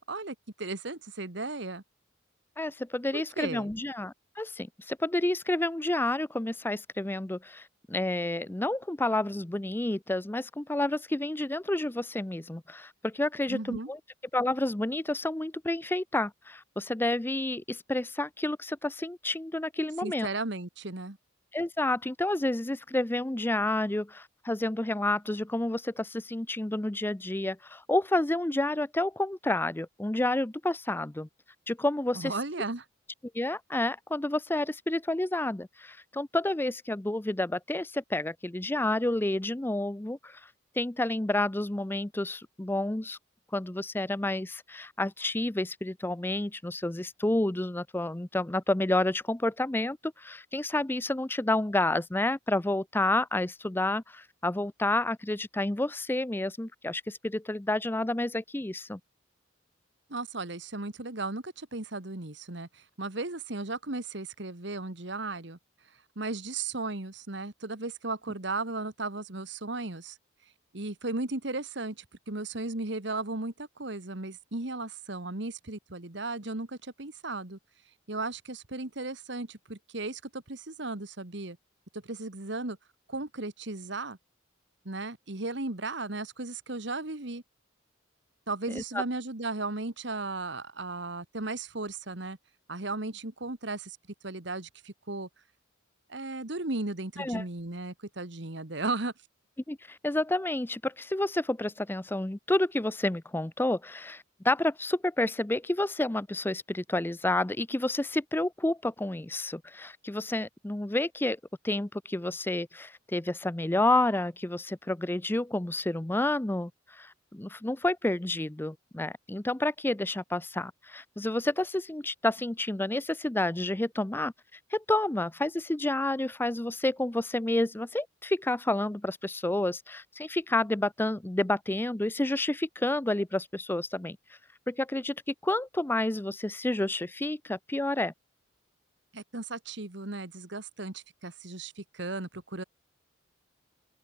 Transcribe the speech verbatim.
Olha, que interessante essa ideia. É, você poderia Por escrever quê? um dia assim, você poderia escrever um diário, começar escrevendo, eh, não com palavras bonitas, mas com palavras que vêm de dentro de você mesmo, porque eu acredito Uhum. muito que palavras bonitas são muito para enfeitar. Você deve expressar aquilo que você está sentindo naquele momento. Sinceramente, né. Exato, então às vezes escrever um diário, fazendo relatos de como você está se sentindo no dia a dia, ou fazer um diário até o contrário, um diário do passado, de como você se Olha. sentia, é, quando você era espiritualizada. Então toda vez que a dúvida bater, você pega aquele diário, lê de novo, tenta lembrar dos momentos bons, quando você era mais ativa espiritualmente, nos seus estudos, na tua então na tua melhora de comportamento. Quem sabe isso não te dá um gás, né, para voltar a estudar, a voltar a acreditar em você mesmo, porque acho que a espiritualidade nada mais é que isso. Nossa, olha, isso é muito legal, nunca tinha pensado nisso, né. Uma vez, assim, eu já comecei a escrever um diário, mas de sonhos, né. Toda vez que eu acordava, eu anotava os meus sonhos, e foi muito interessante, porque meus sonhos me revelavam muita coisa, mas em relação à minha espiritualidade, eu nunca tinha pensado. E eu acho que é super interessante, porque é isso que eu tô precisando, sabia. Eu tô precisando concretizar, né, e relembrar, né, as coisas que eu já vivi. Talvez isso vai Exato. me ajudar realmente a a ter mais força, né, a realmente encontrar essa espiritualidade que ficou, eh, dormindo dentro de É. mim, né, coitadinha dela. Exatamente, porque se você for prestar atenção em tudo que você me contou, dá para super perceber que você é uma pessoa espiritualizada e que você se preocupa com isso, que você não vê que o tempo que você teve essa melhora, que você progrediu como ser humano, não f não foi perdido, né, então para que deixar passar? Se você está se senti tá sentindo a necessidade de retomar, retoma, faz esse diário, faz você com você mesma, sem ficar falando para as pessoas, sem ficar debatan debatendo e se justificando ali para as pessoas também, porque eu acredito que quanto mais você se justifica, pior é. É cansativo, né, desgastante ficar se justificando, procurando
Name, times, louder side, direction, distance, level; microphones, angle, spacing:
voice 1, 0.1-1.8 3.1-3.7 13.5-13.9 20.0-21.2 32.1-32.8 60.1-65.6 66.2-70.2 70.7-77.6 78.1-81.6 81.9-82.8 83.1-84.2 84.9-87.4 88.5-92.4 92.7-94.0 94.2-95.3 96.1-99.1 139.1-142.6, right 2 dB, 60° right, 1.8 m, -35 dB
voice 2, 2.6-14.0 14.3-20.3 21.5-31.3 31.7-32.4 33.3-40.5 40.8-43.2 43.5-59.0 88.8-89.0 97.2-97.4 99.7-111.4 111.6-134.4 134.7-138.1, left 1 dB, 10° left, 0.5 m, -30 dB
head